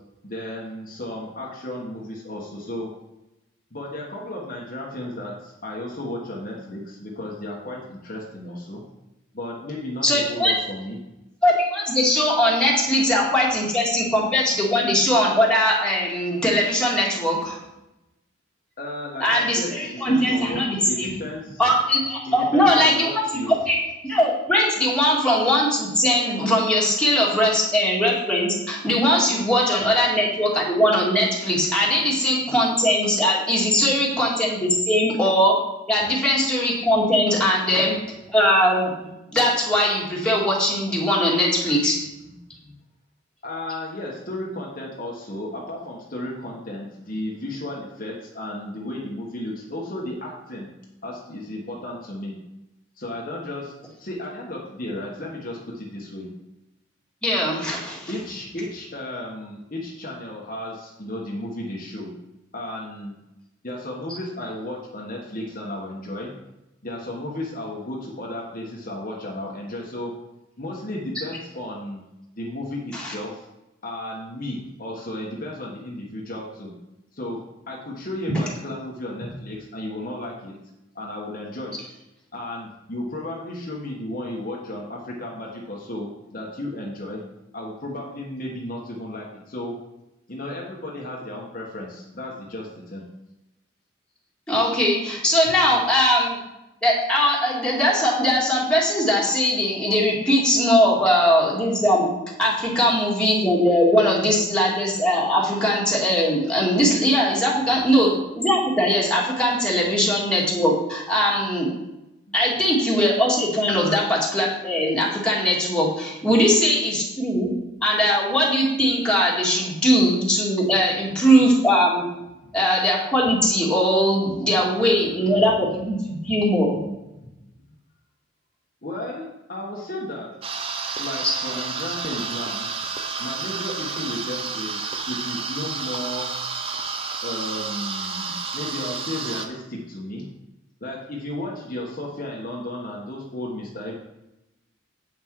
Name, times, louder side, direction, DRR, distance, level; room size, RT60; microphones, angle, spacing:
voice 1, 0.2-2.9 3.7-8.8 9.3-11.0 18.8-21.6 22.3-23.6 31.9-32.0 32.4-32.5 33.9-34.0 42.2-42.3 42.6-42.7 43.4-50.7 51.0-52.3 53.0-53.7 54.0-56.3 58.1-62.1 62.5-63.1 63.6-66.3 66.8-70.1 70.6-72.0 72.3-73.5 73.8-76.7 77.1-80.6 80.9-81.8 82.3-87.2 87.5-89.8 90.3-93.0 112.3-112.4 124.8-125.5 127.2-127.6 128.8-130.6 131.0-132.7 133.2-136.3 137.2-140.2 140.8-144.0, left 1 dB, 45° left, -3 dB, 1.4 m, -34 dB
voice 2, 10.0-10.5 11.4-17.6 19.2-21.1 21.6-23.2 23.5-23.8 24.0-35.6 35.9-38.0 38.3-38.9 39.3-41.9 57.2-58.2 64.1-64.2 72.9-73.1 78.3-78.5 94.5-96.4 96.8-102.1 102.4-108.1 108.4-111.7 112.3-117.5 117.8-122.1 122.5-126.8, equal, 5° left, -5 dB, 2.1 m, -20 dB
sound 1, 130.4-139.5, right 4 dB, 30° right, 0.7 m, -30 dB
8.4 x 5.8 x 4.8 m, 0.94 s
head